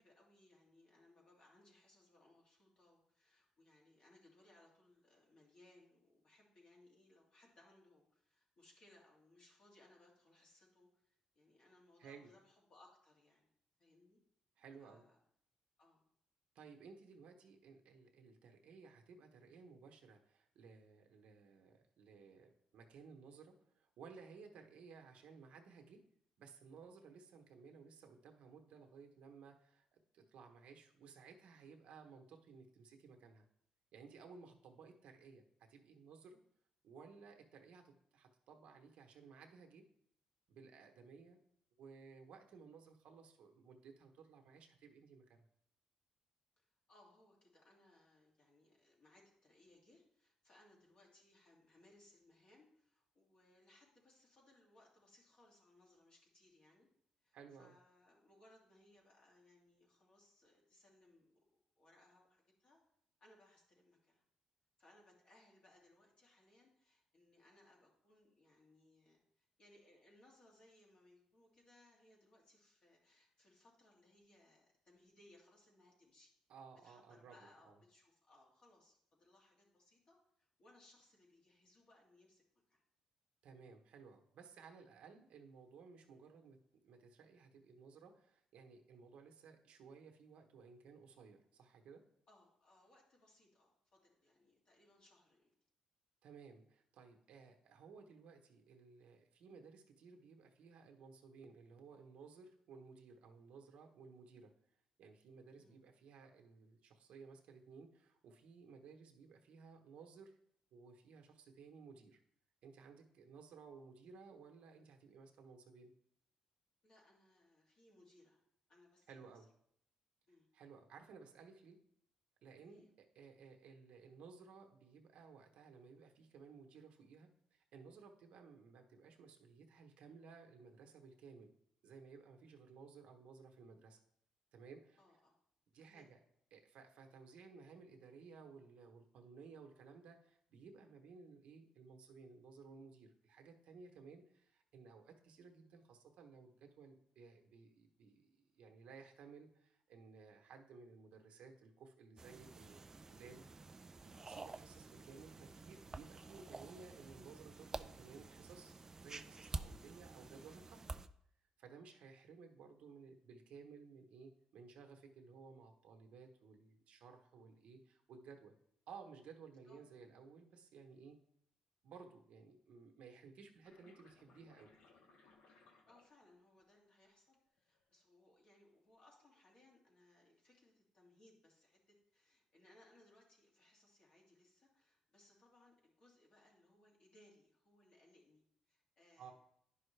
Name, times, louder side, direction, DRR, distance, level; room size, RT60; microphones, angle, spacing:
voice 1, 0.0-13.5 13.8-14.2 14.8-15.2 15.8-16.0 46.6-56.9 57.2-61.3 61.8-62.8 63.2-64.2 64.8-76.3 76.8-82.4 82.7-82.8 92.3-95.5 105.6-105.8 116.8-118.4 118.7-119.4 120.3-120.5 122.6-122.9 135.0-135.4 135.7-136.1 169.7-169.9 175.9-189.3, left 1 dB, 50° left, -2 dB, 2.5 m, -68 dB
voice 2, 14.6-15.0 16.5-26.1 26.4-33.5 33.9-36.4 36.8-39.9 40.5-41.4 41.8-45.4 57.3-57.7 76.5-77.8 83.4-92.1 96.2-104.6 105.0-110.4 110.7-112.2 112.6-115.9 119.1-119.5 120.5-121.8 122.4-122.9 123.1-131.5 131.8-134.0 134.5-135.0 135.7-136.2 136.5-153.4 154.0-161.0 161.6-168.5 168.9-171.2 171.8-174.7 189.2-189.3, right 5 dB, 75° right, 4 dB, 1.0 m, -58 dB
sound 1, 152.2-161.1, right 3 dB, 25° right, 0.4 m, -50 dB
sound 2, 173.6-176.6 177.4-177.9, left 4 dB, 75° left, 1.2 m, -67 dB
10.5 x 5.6 x 3.3 m, 0.71 s
cardioid pair, 95°, 2 cm